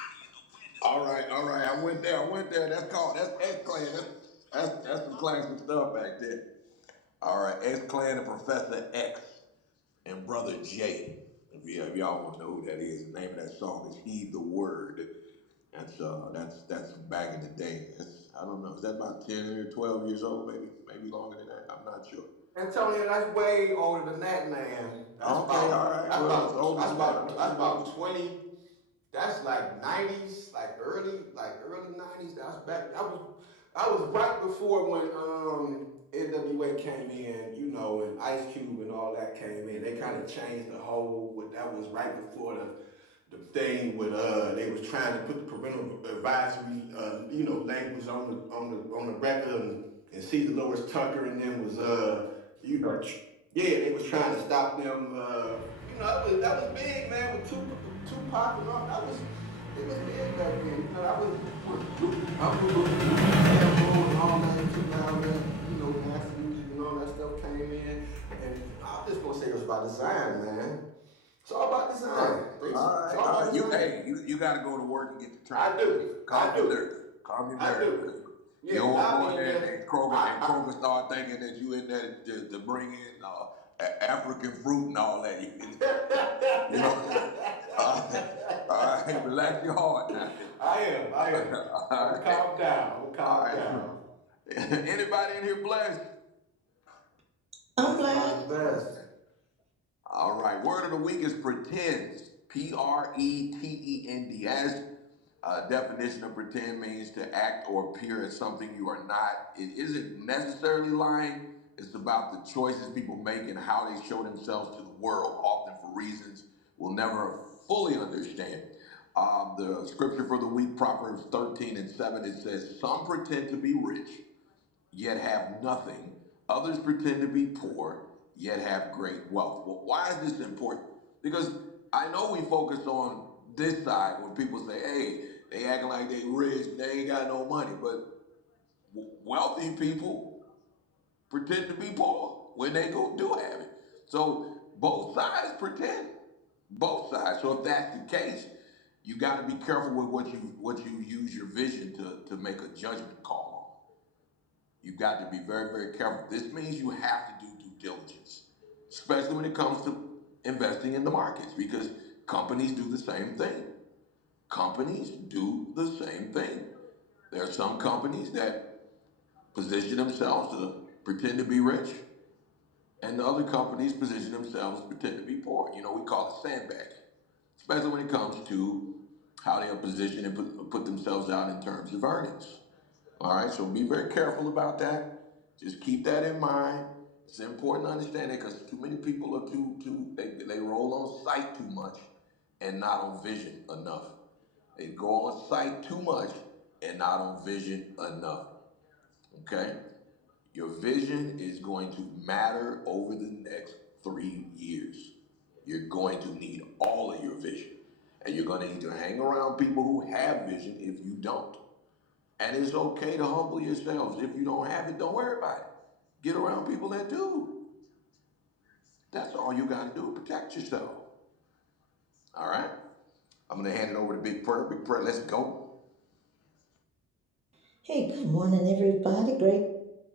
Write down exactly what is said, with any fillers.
All right, all right. I went there. I went there. That's called that's X-Clan. That's that's that's some classic stuff back there. All right, X-Clan and Professor X and Brother J. If, you, if y'all want to know who that is, the name of that song is "Heed the Word." That's uh, that's that's back in the day. It's, I don't know. Is that about ten or twelve years old? Maybe, maybe longer than that. I'm not sure. Antonio, that's way older than that, man. That's okay, about, all right. That's, well, about, that's, about, that's about twenty. That's like nineties, like early, like early nineties. That's back. I was, I was right before when um N W A came in, you know, and Ice Cube and all that came in. They kind of changed the whole. That was right before the the thing with uh they was trying to put the parental advisory uh you know language on the on the on the record, and, and Cesar Lewis Tucker and them was uh you know yeah they was trying to stop them uh you know that was that was big, man, with Tupac. Tupac and all, that was, it was big back then, you know, that was, I was and all that, took down that, you know, mass music and all that stuff came in, and I'm just gonna say it was about design, man. It's all about design. All right, it's all right. All about you, design. Hey, you, you gotta go to work and get the track. I do. Calm I do. Your nerve. Calm your nerve. I do. Yeah, you don't want to go in there and Kroger, I, and Kroger start thinking that you in there to, to bring in uh, African fruit and all that. You know? Uh, all right, relax your heart now. I am, I am. All right. Calm down, calm right. down. Anybody in here blessed? I'm blessed. blessed. All right, word of the week is pretends. P R E T E N D S. Uh, definition of pretend means to act or appear as something you are not. It isn't necessarily lying. It's about the choices people make and how they show themselves to the world, often for reasons we'll never fully understand. Um, the scripture for the week, Proverbs thirteen and seven, it says, some pretend to be rich, yet have nothing. Others pretend to be poor, yet have great wealth. Well, why is this important? Because I know we focus on this side when people say, hey, they acting like they rich, they ain't got no money. But wealthy people pretend to be poor when they go do have it. So both sides pretend. Both sides. So if that's the case, you got to be careful with what you what you use your vision to, to make a judgment call on. You've got to be very, very careful. This means you have to do due diligence, especially when it comes to investing in the markets, because companies do the same thing. Companies do the same thing. There are some companies that position themselves to pretend to be rich, and the other companies position themselves to pretend to be poor. You know, we call it sandbagging, especially when it comes to how they are positioned and put, put themselves out in terms of earnings. All right, so be very careful about that. Just keep that in mind. It's important to understand it because too many people are too, too they, they roll on sight too much and not on vision enough. They go on sight too much and not on vision enough. Okay? Your vision is going to matter over the next three years. You're going to need all of your vision. And you're going to need to hang around people who have vision if you don't. And it's okay to humble yourselves. If you don't have it, don't worry about it. Get around people that do. That's all you got to do. Protect yourself. All right? I'm going to hand it over to Big Prayer. Big Prayer, let's go. Hey, good morning, everybody. Great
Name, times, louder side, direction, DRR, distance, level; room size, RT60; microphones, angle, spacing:
voice 1, 0.0-4.1 4.5-6.4 7.2-9.4 10.1-11.1 11.5-15.1 15.7-22.3 25.2-27.8 72.1-72.4 72.7-75.7 76.3-76.9 77.3-77.9 78.7-83.5 83.8-85.8 86.7-87.3 87.8-88.2 88.7-90.5 91.2-92.4 93.3-93.8 94.5-96.1 98.7-98.8 100.1-104.8 105.4-111.4 111.8-116.4 116.8-117.4 117.7-124.2 124.9-126.1 126.5-128.0 128.4-130.8 131.2-131.5 131.9-138.0 138.9-140.2 141.3-143.7 144.1-144.5 144.7-146.1 146.7-148.5 149.0-153.7 154.8-160.0 160.4-163.6 164.5-166.9 167.3-168.6 169.5-170.8 171.1-172.0 173.0-177.0 177.6-178.8 179.4-182.6 183.2-185.0 185.6-186.9 187.3-192.1 192.6-194.1 194.7-196.4 196.8-198.4 199.3-199.7 200.5-203.7 204.0-205.1 205.6-207.7 208.2-211.5 212.4-215.6 216.2-217.5 219.1-220.9 222.3-222.7 223.5-225.6, left 6 dB, 55° left, 7 dB, 0.4 m, -31 dB
voice 2, 22.5-25.7 26.1-26.4 26.8-28.4 29.1-35.8 36.1-42.7 43.3-49.8 50.1-52.3 52.6-53.1 53.5-59.5 59.7-70.8 71.4-72.8 73.1-73.8 75.5-76.7 77.6-78.0 78.6-79.6 80.1-80.5 85.8-87.8 88.1-89.5 90.4-91.5 92.0-93.9 97.8-98.8, right 2 dB, 90° right, 1 dB, 0.7 m, -31 dB
sound 1, 55.4-69.3, right 1 dB, ahead, 1.2 m, -32 dB
voice 3, 97.8-98.4 227.8-229.6, right 3 dB, 20° right, 2 dB, 0.6 m, -25 dB
2.8 x 2.2 x 3.4 m, 0.86 s
cardioid pair, 90°, 30 cm